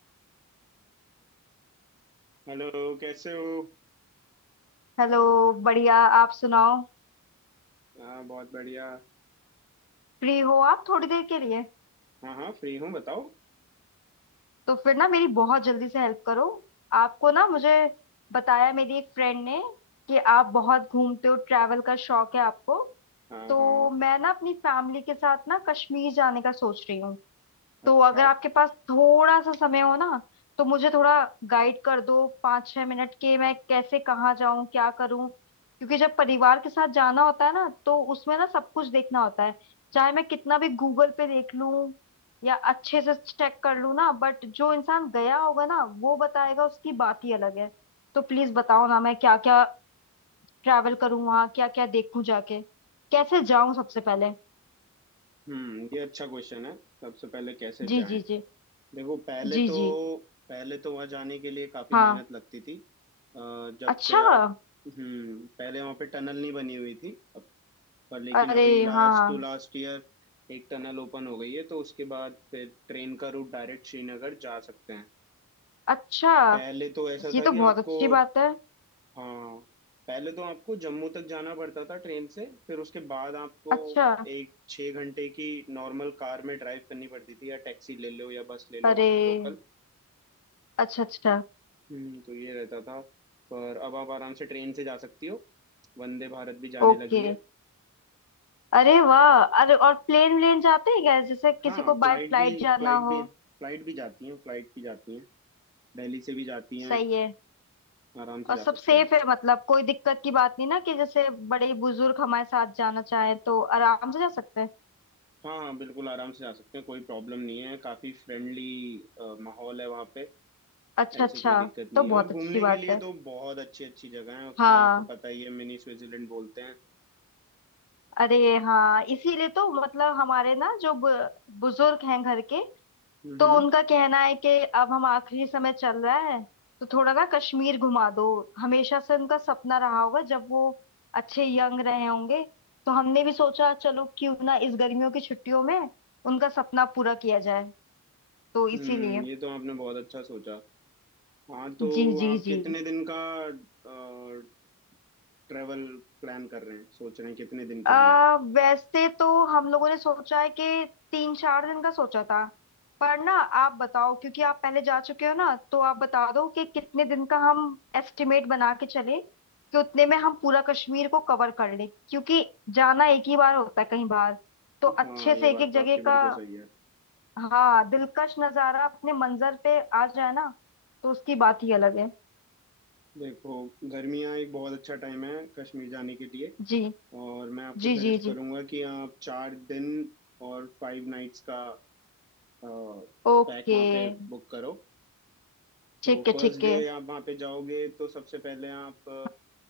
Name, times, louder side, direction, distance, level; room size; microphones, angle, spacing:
voice 1, 2.5-3.7 7.9-9.0 12.2-13.3 23.3-23.9 28.1-28.3 55.5-58.2 58.9-60.2 60.5-62.8 63.3-64.4 64.9-67.1 68.1-70.0 70.5-75.1 76.5-78.2 79.2-79.6 80.1-84.0 84.2-89.6 91.9-93.0 93.5-95.4 96.0-97.3 101.7-103.3 103.6-105.2 105.9-107.0 108.1-109.0 115.4-120.3 121.1-126.8 133.2-133.6 148.7-150.6 151.5-154.5 155.5-158.1 174.8-176.7 183.1-186.5 187.1-190.1 190.4-191.8 192.6-193.1 193.5-194.8 196.0-199.3, right 1 dB, 15° right, 1.0 m, -37 dB
voice 2, 5.0-6.8 10.2-11.7 14.7-16.6 16.9-17.9 18.3-19.7 20.1-22.9 23.5-27.2 27.9-30.2 30.6-35.3 35.8-39.5 39.9-41.9 42.4-47.7 48.1-49.7 50.6-52.6 53.1-54.3 57.8-58.4 59.4-59.9 61.9-62.2 64.0-64.5 68.3-69.4 75.9-76.6 77.3-78.6 84.0-84.3 88.8-89.5 90.8-91.4 96.8-97.4 98.7-103.3 106.9-107.3 108.5-108.6 108.9-114.7 121.0-121.7 122.0-122.2 122.5-123.0 124.6-125.1 128.2-132.7 133.4-136.5 136.9-140.7 141.1-142.5 142.9-145.9 146.2-147.7 148.5-149.2 151.8-152.6 157.9-160.9 161.1-162.5 163.0-169.2 169.7-174.4 174.8-176.4 177.4-180.5 181.0-182.1 186.7-186.9 187.8-188.3 193.2-194.1 196.0-196.8, left 6 dB, 85° left, 0.6 m, -23 dB
9.2 x 3.7 x 4.9 m
head